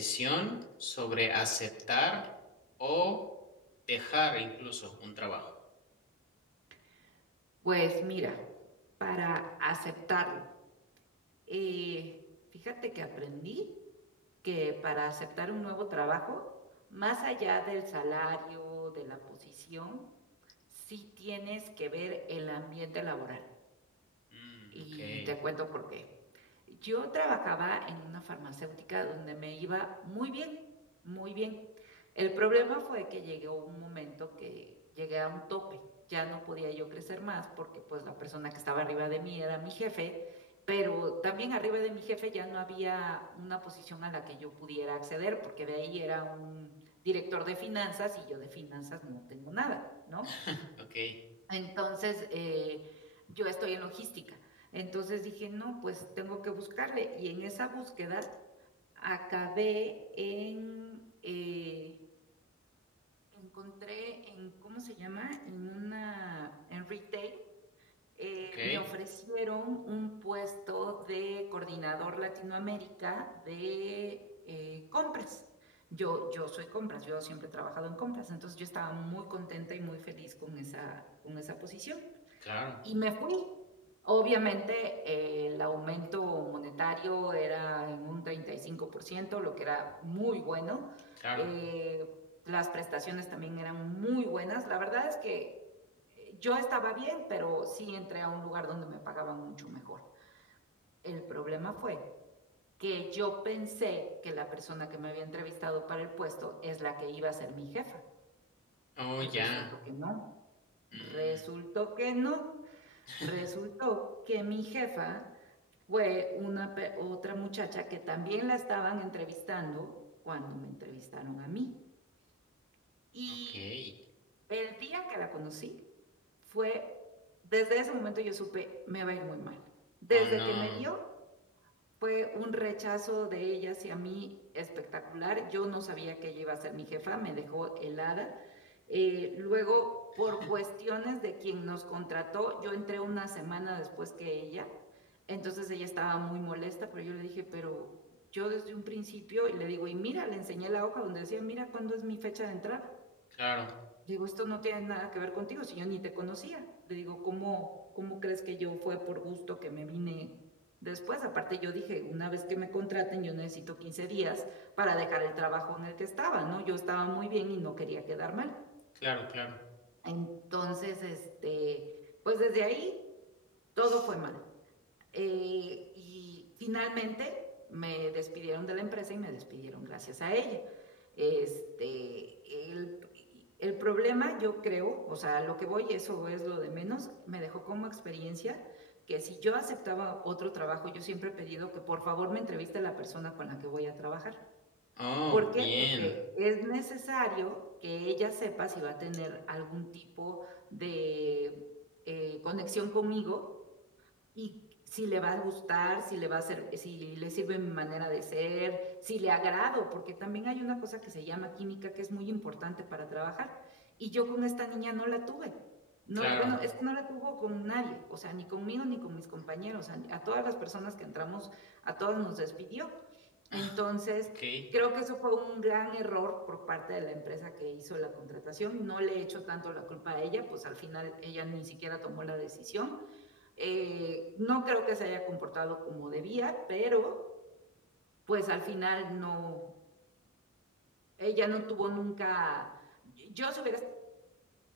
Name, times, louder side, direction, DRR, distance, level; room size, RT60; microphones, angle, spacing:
voice 1, 0.0-2.3 2.8-3.2 3.9-5.5 24.3-25.3 50.2-50.6 50.9-51.1 68.5-68.8 82.4-82.8 91.2-91.4 109.0-109.7 110.9-111.4 113.1-113.4 123.3-123.9 130.1-130.8 153.4-153.7 169.0-169.5 195.0-196.1 216.2-216.5 223.5-223.7 224.4-224.6, left 2 dB, 40° left, 3 dB, 2.5 m, -34 dB
voice 2, 7.6-8.4 9.0-10.5 11.5-12.1 12.5-13.7 14.4-16.4 16.9-20.0 20.9-23.4 24.8-26.0 26.4-30.5 31.0-31.5 31.8-34.6 35.0-35.6 36.1-46.7 47.0-49.8 50.1-50.3 51.5-52.8 53.3-54.2 54.6-58.3 59.0-62.0 63.3-67.4 68.2-74.2 74.4-75.4 75.9-82.0 82.8-83.4 84.0-92.1 92.5-95.5 96.1-100.0 101.0-102.0 102.8-108.0 109.2-110.2 111.0-114.0 114.3-115.2 115.9-119.9 120.2-121.7 123.1-123.6 124.5-125.8 126.5-126.8 127.5-129.6 130.0-131.0 132.0-134.3 134.5-139.9 140.2-144.7 145.3-147.9 148.3-152.9 154.1-156.6 156.9-157.7 158.0-160.3 160.8-168.5 170.0-171.8 172.2-172.9 173.8-174.4 175.1-177.4 177.7-180.6 181.2-182.9 183.3-194.3 195.3-195.7 196.0-201.5 202.1-203.4 204.4-204.5 204.9-213.5 214.0-215.5 216.1-222.9 223.5-224.3 224.7-233.0 233.6-237.2 238.3-239.6 241.2-242.7 243.0-243.8, right 2 dB, 60° right, 2 dB, 2.1 m, -36 dB
24.5 x 18.0 x 2.6 m, 0.99 s
head